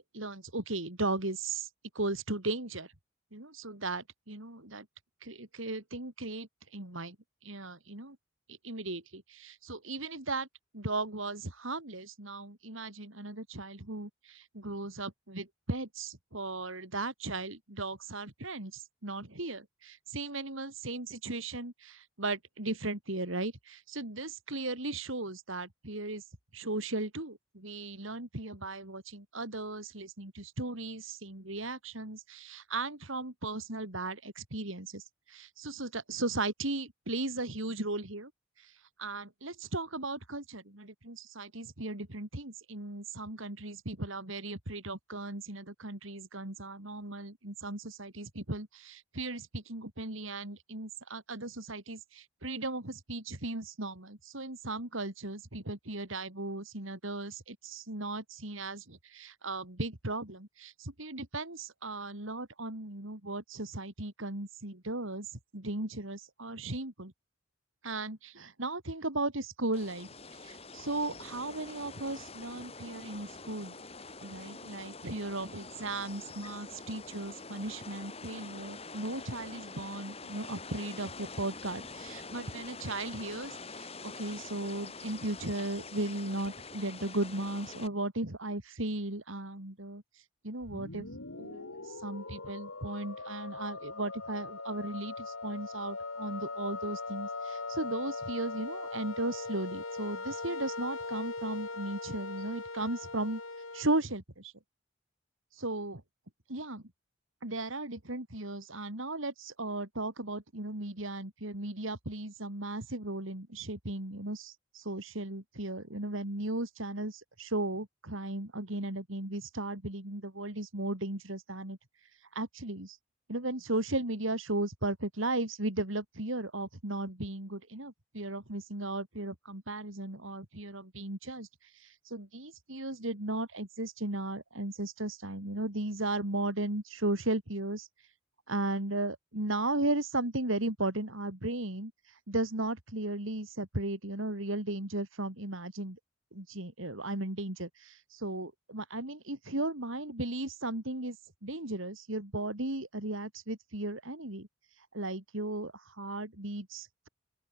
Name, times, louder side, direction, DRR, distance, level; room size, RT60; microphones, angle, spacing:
voice 1, 0.0-1.7 2.0-2.9 3.3-4.9 5.2-7.2 7.4-8.2 8.6-10.5 10.7-26.2 26.5-35.0 35.3-38.3 39.0-65.3 65.5-67.1 67.8-70.1 70.4-73.8 74.2-90.0 90.4-91.1 91.3-91.7 92.0-103.4 103.7-104.5 105.6-106.0 106.5-106.8 107.4-121.8 122.3-123.0 123.3-131.5 132.1-137.9 138.5-141.9 142.3-146.0 146.3-151.2 151.4-154.5 154.9-157.1, right 2 dB, 75° right, 3.8 m, -36 dB
sound 1, 69.7-87.9, left 4 dB, 30° left, 3.5 m, -46 dB
sound 2, 90.6-103.8, left 3 dB, 85° left, 3.9 m, -40 dB
open air
head